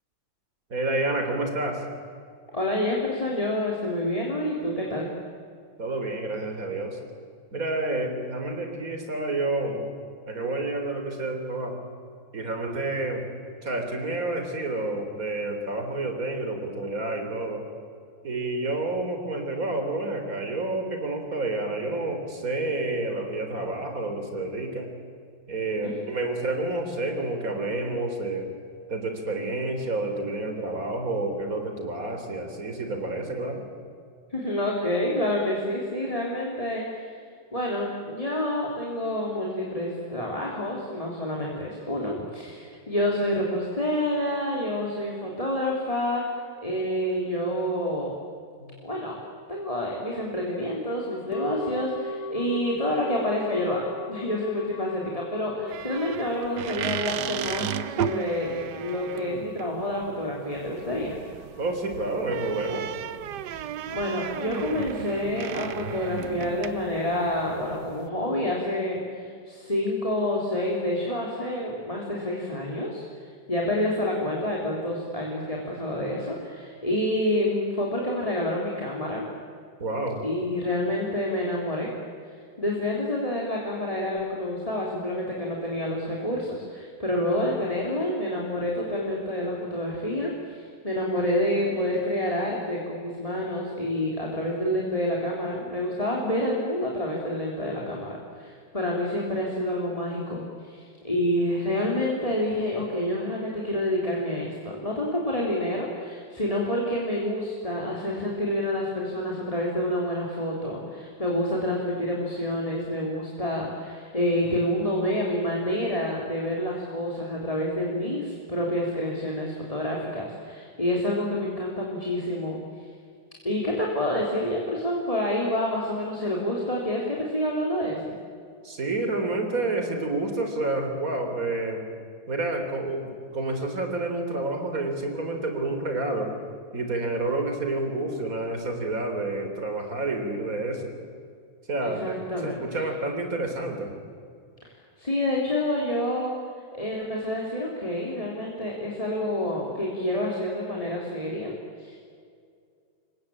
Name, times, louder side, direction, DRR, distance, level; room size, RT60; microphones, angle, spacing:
voice 1, 0.7-1.9 5.8-7.0 7.5-9.8 10.3-11.8 12.3-13.3 13.6-17.6 18.2-24.9 25.5-28.5 28.9-33.7 48.6-48.8 61.6-62.8 79.8-80.2 128.6-131.8 132.3-136.3 136.7-140.9 141.7-142.2 142.4-143.9, right 2 dB, 40° right, 5 dB, 4.3 m, -29 dB
voice 2, 2.5-5.1 25.8-25.9 34.3-37.1 37.5-46.4 46.6-48.2 48.8-49.2 49.5-61.1 63.4-79.3 80.2-81.9 82.6-122.9 123.4-128.1 141.8-142.8 144.6-144.7 145.0-146.3 146.7-151.5 151.8-152.0, left 1 dB, 15° left, -3 dB, 3.7 m, -28 dB
sound 1, 51.3-61.6 61.9-62.0, left 1 dB, 45° left, 2.1 m, -39 dB
sound 2, 55.7-68.1, right 10 dB, 65° right, 1.3 m, -35 dB
28.5 x 23.5 x 8.7 m, 2.3 s
omnidirectional pair, 2.2 m